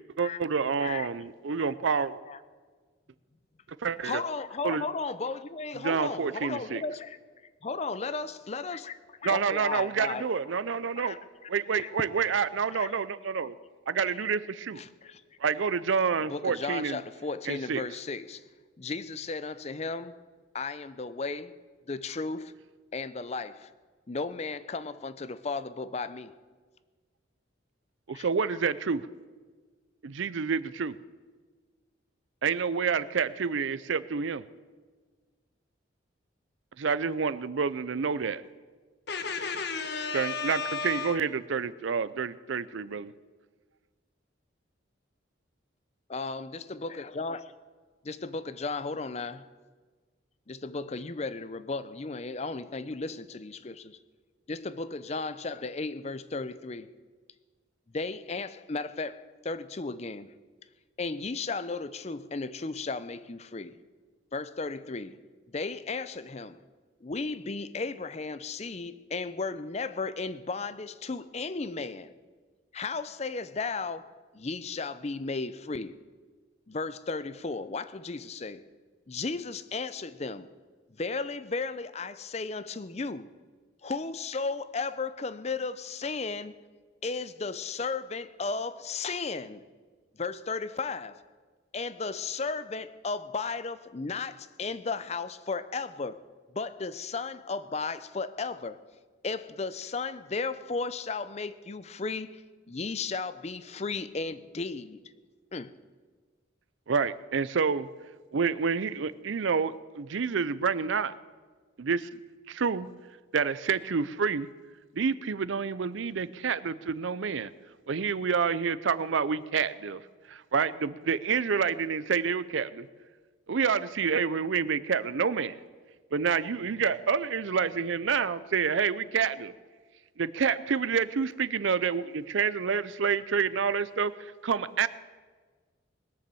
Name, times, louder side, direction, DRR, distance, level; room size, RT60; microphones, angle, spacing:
voice 1, 0.2-2.2 3.8-4.2 4.6-4.9 5.8-6.8 9.2-11.2 11.5-13.5 13.9-14.8 15.4-17.0 17.5-17.8 28.1-29.1 30.0-31.0 32.4-34.4 36.8-38.4 40.1-43.1 106.9-107.9 108.3-111.1 111.8-112.1 112.5-112.9 113.3-114.5 115.0-117.5 117.9-120.0 120.3-122.9 123.5-125.6 126.1-129.5 130.2-134.9, right 6 dB, 75° right, 16 dB, 0.5 m, -28 dB
voice 2, 1.6-2.4 4.0-7.2 7.6-10.3 11.0-12.0 12.7-12.9 13.4-13.5 14.8-15.2 16.3-18.4 18.8-20.2 20.5-21.6 21.9-22.5 22.9-23.7 24.1-26.4 28.1-28.3 46.1-47.5 48.0-49.5 50.5-54.0 54.5-56.9 57.9-60.3 61.0-63.8 64.3-65.2 65.5-66.6 67.0-72.1 72.7-76.0 76.7-78.7 79.1-80.5 81.0-83.3 83.8-86.6 87.0-89.6 90.1-91.2 91.7-96.3 96.5-98.8 99.2-102.4 102.7-105.0 105.5-105.7, left 4 dB, 35° left, 14 dB, 0.5 m, -35 dB
voice 3, 39.1-41.2, left 4 dB, 55° left, 9 dB, 1.2 m, -33 dB
20.5 x 7.0 x 7.7 m, 1.4 s
head